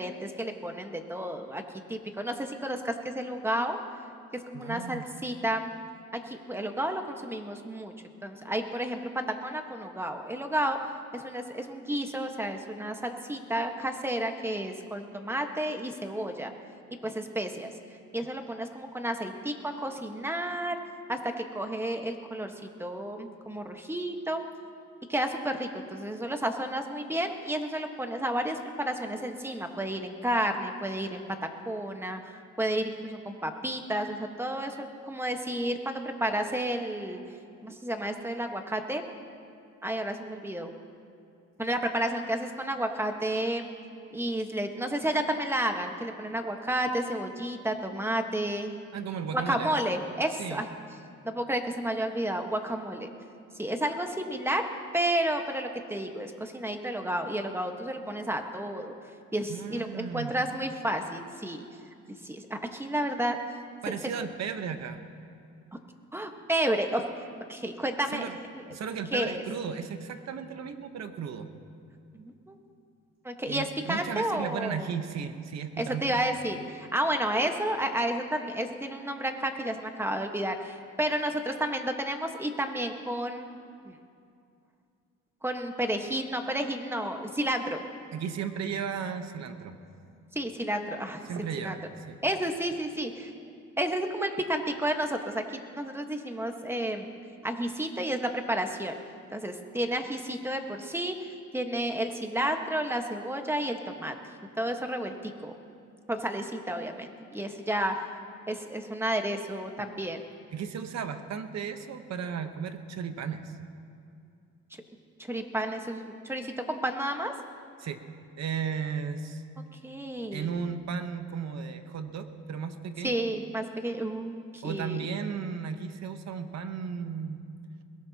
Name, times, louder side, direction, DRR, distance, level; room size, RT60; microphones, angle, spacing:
voice 1, 0.0-1.6 1.9-3.8 4.5-5.7 6.2-7.9 8.2-10.8 11.1-16.5 17.0-17.7 18.1-20.8 21.1-24.4 25.1-31.2 31.6-32.2 32.6-37.2 37.6-39.0 39.8-40.7 41.6-43.7 44.1-48.7 49.3-50.7 51.2-53.1 53.6-54.6 54.9-58.9 59.3-61.6 62.2-63.4 63.9-64.0 66.1-67.0 67.5-68.3 69.1-69.4 72.1-72.6 73.2-74.9 75.8-83.5 83.8-83.9 85.4-87.8 90.3-91.2 91.6-91.8 92.2-93.3 93.8-97.1 97.4-99.0 99.3-101.1 101.5-104.2 104.6-105.5 106.1-108.0 108.5-110.2 115.3-117.3 119.8-120.5 123.0-125.0, right 1 dB, 10° right, 5 dB, 1.3 m, -31 dB
voice 2, 4.5-5.1 48.9-49.7 50.4-50.6 59.5-60.4 63.8-65.0 68.1-68.4 68.7-71.5 73.5-76.2 88.1-89.7 91.3-92.2 110.5-113.5 117.8-118.0 118.4-119.4 120.3-123.2 124.6-127.4, right 6 dB, 60° right, 8 dB, 1.1 m, -35 dB
22.0 x 17.5 x 2.9 m, 2.4 s
cardioid pair, 90°, 30 cm